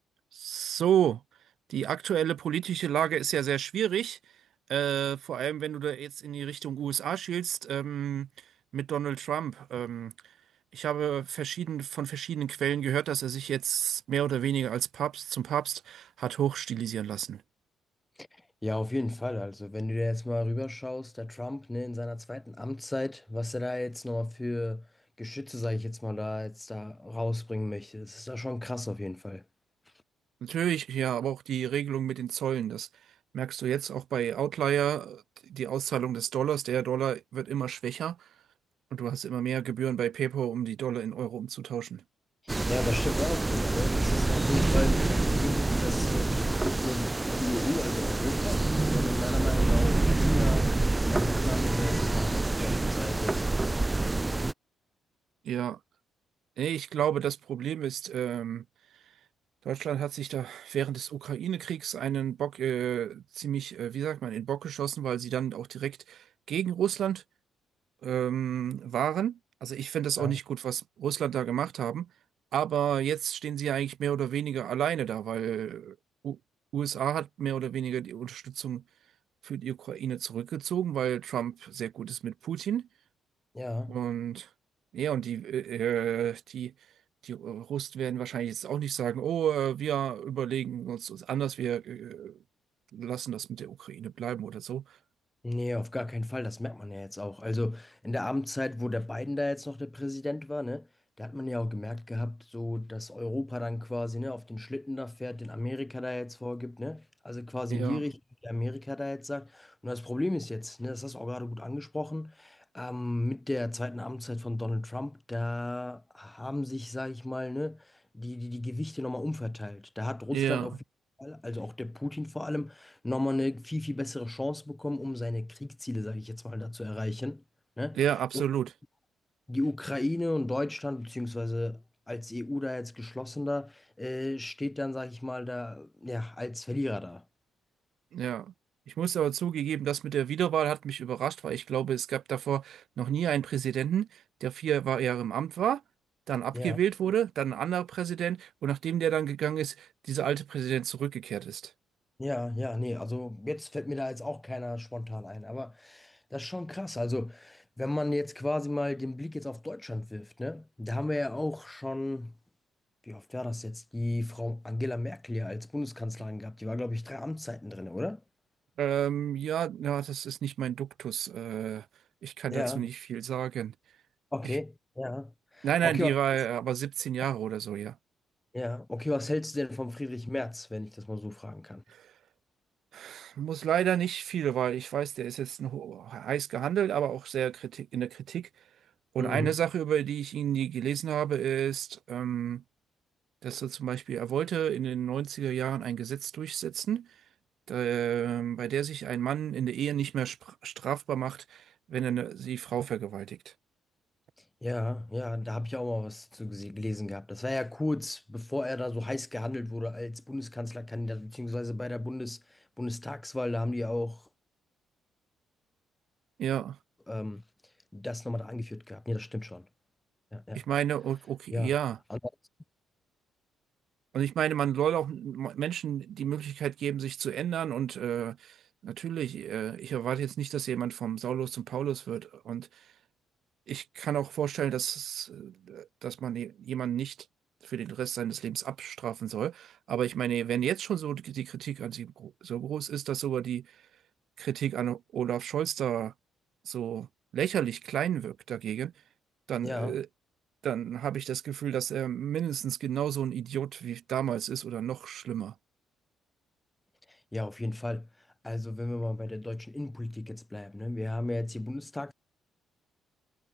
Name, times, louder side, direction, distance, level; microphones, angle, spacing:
voice 1, 0.3-1.2 1.7-4.2 4.7-8.3 8.7-10.1 10.7-17.4 30.4-32.9 33.3-38.3 38.9-42.0 55.4-55.8 56.6-58.6 59.7-67.2 68.0-72.1 72.5-76.0 76.2-76.4 76.7-78.8 79.4-82.9 83.9-84.5 84.9-86.7 87.2-92.4 92.9-95.0 107.7-108.0 120.3-120.7 128.0-128.7 138.1-138.5 138.9-145.8 146.3-151.7 168.8-171.9 172.2-173.7 174.4-174.6 175.6-178.0 181.9-182.1 182.9-188.5 189.1-192.6 193.4-197.1 197.7-203.4 216.4-216.8 220.5-222.0 224.1-228.6 228.8-232.8 233.7-237.2 237.6-243.7 244.4-246.1 246.7-247.1 247.3-248.9 249.5-250.1 250.6-255.5, right 10 dB, 65° right, 1.9 m, -31 dB
voice 2, 18.2-24.9 25.2-29.4 42.4-50.7 51.0-53.9 70.2-70.4 83.5-84.0 95.4-100.9 101.2-120.8 121.2-127.4 127.8-128.0 128.3-128.4 129.5-137.2 146.5-146.8 152.2-162.3 163.0-168.2 172.5-172.9 174.3-176.1 178.5-181.8 189.2-189.5 204.6-214.2 217.1-217.4 217.9-219.7 220.3-220.6 221.5-221.7 222.1-222.2 249.6-250.0 257.1-258.1 258.4-262.1, left 2 dB, 10° left, 1.9 m, -34 dB
sound 1, 42.5-54.5, right 2 dB, 15° right, 0.5 m, -27 dB
cardioid pair, 90°, 0 cm